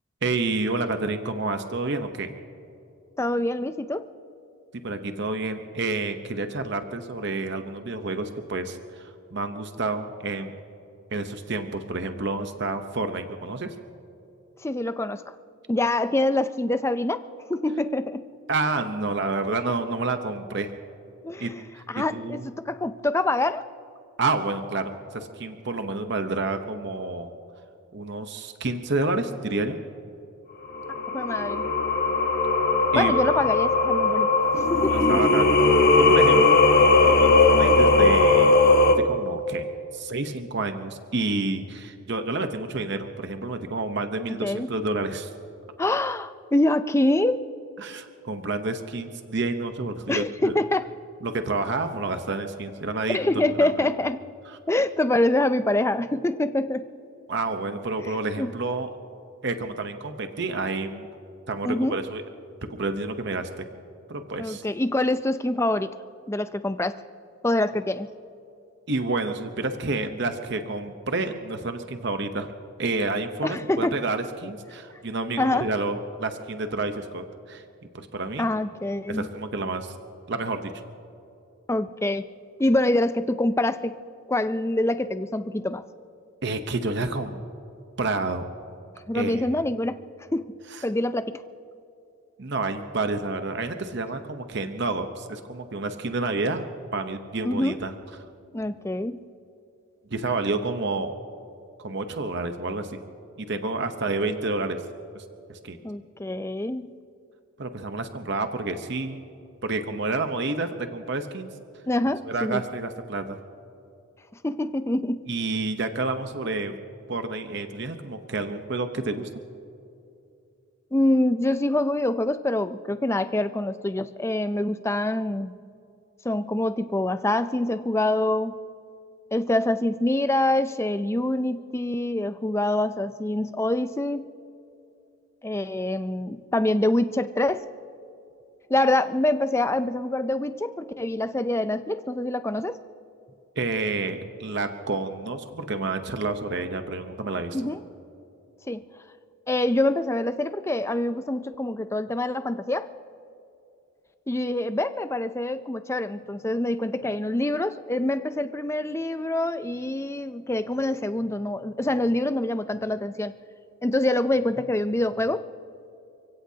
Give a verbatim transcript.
Hey, hola Catherine, ¿cómo vas? ¿Todo bien o qué? ¿Todo bien, Luis? ¿Y tú? Sí, por aquí todo bien. Eh, quería charlarte sobre algunos videojuegos que pues me han gustado en, en estos tiempos. Por ejemplo, está Fortnite, ¿lo conoces? Sí, sí, lo conozco. ¿Ya tienes la skin de Sabrina? Ah, no, la verdad no, no me la compré. ¿Y, y Ah, ¿eso tú? toca, co- toca pagar? Ah, bueno, claro, esa skin por lo menos valdrá como unos quince dólares, diría yo. Ah, fue madre. Bueno, yo lo Y pagaría, es que está muy bonito. no, está bacano. Yo, por ejemplo, juego Fortnite desde hace como, ¿qué? seis cinco años. Y yo, yo le metí mucho dinero. Por ejemplo, le metí como más de mil Ok. doscientos dólares ¡Ah! ¿Y aquí? comprando skins día y noche. Porque yo, yo- lo que trabajaba, me lo gastaba en skins. Era un adicto, la verdad. Te pareces a mi pareja. Ah, bueno, pero, pero por ejemplo, eh, como también competí, ahí también recuperé, eso- Ujú. recuperé el dinero que me gasté. Pero Ok, pues. ¿y cuál es tu skin favorita de las que compraste? ¿O de las que tienes? Y bueno, si supieras que de las que compré, no es la mi skin favorita. Eh, hay informes que pueden regalar skins y un amigo me Ajá. regaló la skin de Travis Scott. Y pues para Ah, mí, ok. esa es como que la más, la mejor dicho. Ok. Y bueno, y de las que tú compraste, ¿cuál es la que te gusta un poquito más? Eh, que yo ya he comprado. No pienses en Eh, ninguna. Perdí la plática. no, hay varias, la verdad. Hay una que se llama como que Nuggets. Es como que una skin de Navidad. Para mí es bien Ujú. bonita. Ok. Y esa valió como, como ocho dólares o algo así. Y tengo hasta de veinte dólares pues, skins. Ok. Pero pues no me las compraba porque sí, porque como era la modita de comprar skins, eso Ajá, era sí, gasto y sí. gasto de plata. Y ya que hablamos sobre Fortnite, eh, ¿tú tienes como que algún juego que te guste? Mm, yo sí juego videojuegos, pero creo que nada que ver con los tuyos. Eh, me gustan, son como tipo Assassins. He jugado este Assassin's Mirage, el Unity, he jugado Assassin's Odyssey, em, también The Witcher tres. La verdad, me empecé a, empecé a jugar The Witcher porque vi la serie de Netflix, no sé si la conoces. Eh, la conozco porque me han charlado sobre ella, pero yo nunca me la he visto. Ujú. Sí. Eh, yo me empecé a ver la serie porque a mí me gusta mucho como que todo el tema de la fantasía. Y yo dije, ve, me parece como chévere. Entonces me di cuenta que hay unos libros. Eh, me empecé el primer libro y quedé como en el segundo. No, o sea, en los libros no me llamó tanto la atención. Entonces ya luego me di cuenta que había un videojuego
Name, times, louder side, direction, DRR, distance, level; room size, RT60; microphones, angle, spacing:
voice 1, 0.2-2.3 4.8-10.5 11.1-13.7 18.5-20.7 21.4-22.5 24.2-27.3 27.9-29.8 32.9-33.1 34.9-35.6 36.0-36.7 37.0-38.5 39.1-39.6 39.9-45.3 47.8-50.5 51.2-53.7 57.3-58.9 59.4-61.1 61.5-62.2 62.7-63.7 64.1-64.6 68.9-72.5 72.8-77.6 77.9-78.5 79.1-79.9 80.3-80.8 86.4-87.4 88.0-88.5 89.1-89.5 90.7-90.8 92.4-97.9 100.1-101.1 101.8-103.0 103.4-104.8 105.1-105.2 105.5-105.8 107.6-109.2 109.6-111.5 112.2-113.4 115.3-116.7 117.1-119.3 143.6-147.6, right 3 dB, 55° right, 7 dB, 0.8 m, -29 dB
voice 2, 3.2-4.1 14.6-15.3 15.7-17.2 17.5-18.2 21.2-21.6 21.9-23.6 31.1-31.7 32.9-34.3 34.7-35.2 44.4-44.7 45.8-47.4 50.1-50.9 53.1-54.2 54.7-56.9 58.0-58.5 61.6-62.0 64.4-66.0 66.3-67.0 67.4-68.1 73.4-74.0 75.4-75.7 78.4-79.3 81.7-82.3 82.6-84.0 84.3-85.8 89.1-90.0 90.3-90.5 90.8-91.4 97.4-97.8 98.5-99.2 105.8-106.9 111.9-112.6 114.4-115.2 120.9-125.5 126.2-128.6 129.3-134.2 135.4-137.7 138.7-142.8 147.5-147.8 148.7-148.8 149.5-152.9 154.3-163.3 163.8-165.5, left 1 dB, 10° left, 12 dB, 0.4 m, -25 dB
Singing, 30.7-38.9, left 3 dB, 45° left, 1.4 m, -18 dB
29.5 x 16.5 x 2.8 m, 2.7 s
head